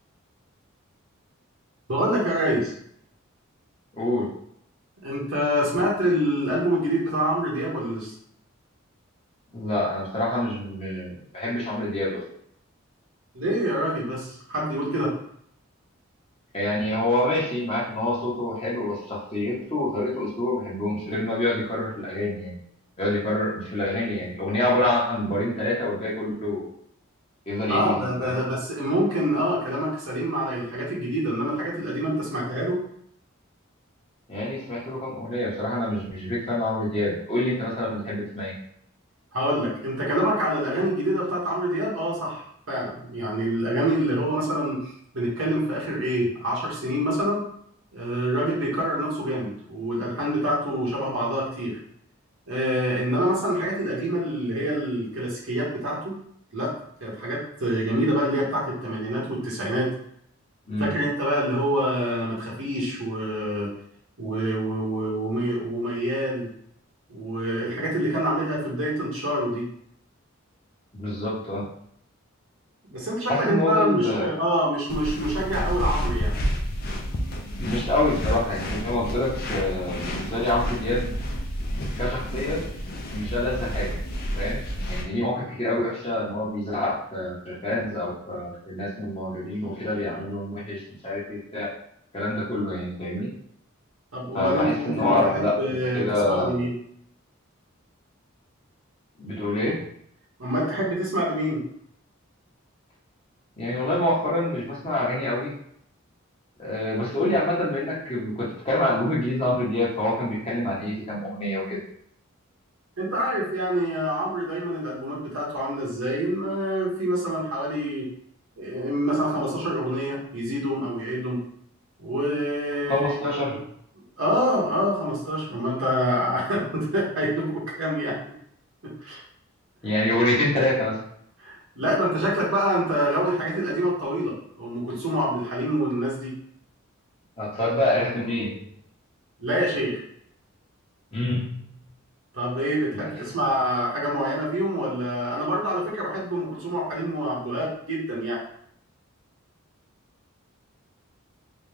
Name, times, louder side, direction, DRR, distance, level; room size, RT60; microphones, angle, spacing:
voice 1, 1.9-2.7 5.0-8.1 13.3-15.1 27.7-32.8 39.3-47.4 47.9-51.8 52.5-56.1 56.5-56.7 57.0-59.9 60.8-63.7 64.2-66.5 67.1-69.7 72.9-76.3 94.1-96.7 100.4-101.6 113.0-118.1 118.6-121.4 122.0-123.5 124.2-128.2 128.8-129.2 131.4-136.3 139.4-140.0 142.3-148.4, equal, 85° right, -5 dB, 1.6 m, -26 dB
voice 2, 3.9-4.3 9.5-12.2 16.5-22.5 23.0-26.7 27.5-28.3 34.3-38.5 60.7-60.9 70.9-71.7 73.3-74.3 77.6-81.1 82.0-82.6 83.1-84.0 84.4-91.7 92.1-93.3 94.3-96.6 99.2-99.9 103.6-105.5 106.6-111.8 122.9-123.6 129.8-131.0 137.4-138.6 141.1-141.7 143.0-143.3, left 1 dB, 30° left, -6 dB, 1.3 m, -26 dB
sound 1, 74.9-85.0, equal, 45° left, 0.6 m, -30 dB
4.1 x 2.4 x 3.4 m, 0.67 s
head